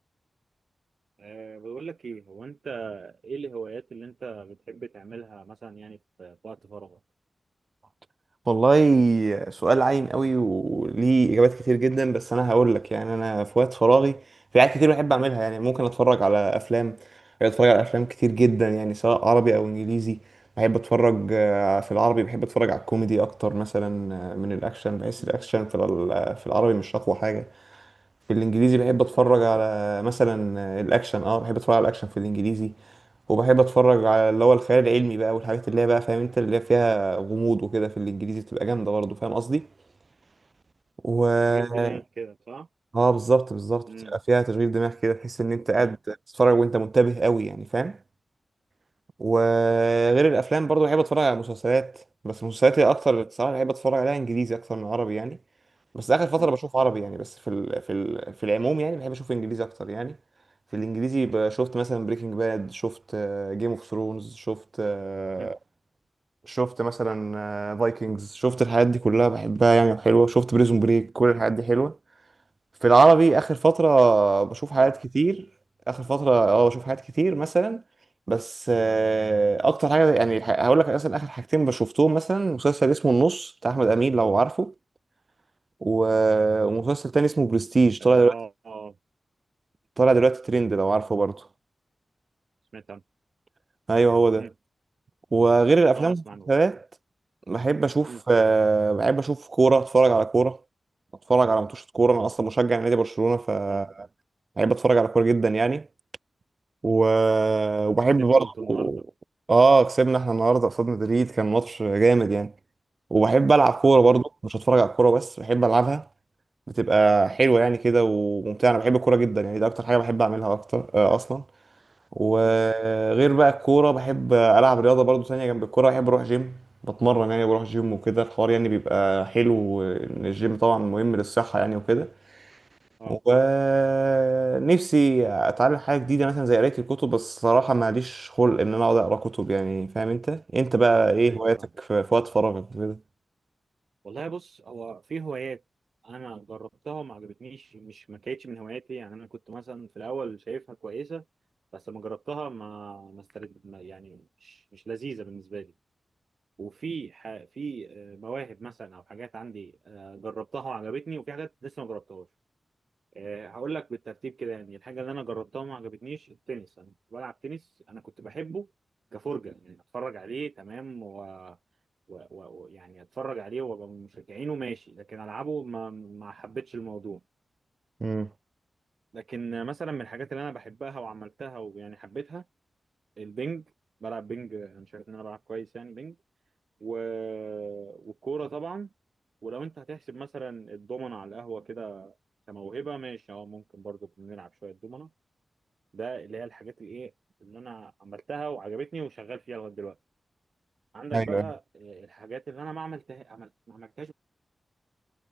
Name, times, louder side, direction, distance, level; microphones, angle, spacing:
voice 1, 1.2-7.0 15.1-15.2 25.2-25.4 29.1-29.3 41.5-42.7 43.9-44.1 45.7-46.0 56.4-56.5 65.4-65.5 74.8-74.9 88.0-89.0 92.7-93.0 94.4-94.5 95.9-96.5 98.1-98.2 103.7-103.8 108.2-109.0 114.1-114.2 133.0-133.2 141.2-141.7 144.0-145.6 146.0-151.2 151.7-155.7 156.6-162.3 163.1-168.7 169.1-171.6 172.1-177.2 179.1-182.4 183.2-183.6 184.0-186.2 186.8-188.9 189.4-192.1 192.5-195.1 195.9-197.1 197.4-200.0 200.9-204.1, right 5 dB, 70° right, 6.6 m, -38 dB
voice 2, 8.5-14.2 14.5-17.0 17.4-20.2 20.6-27.5 28.3-32.7 33.3-39.7 41.0-42.0 42.9-48.0 49.2-51.9 52.2-55.4 55.9-60.2 60.7-65.6 66.5-71.9 72.8-75.5 75.9-77.8 78.3-84.7 85.8-88.3 90.0-91.4 93.9-94.5 95.3-96.8 97.5-100.6 101.3-104.1 104.6-105.9 106.8-109.0 109.5-112.5 113.1-116.0 116.8-121.4 122.2-126.6 126.8-132.1 133.1-143.0 178.0-178.3 201.1-201.4, right 3 dB, 45° right, 1.3 m, -22 dB
wide cardioid pair, 115°, 0 cm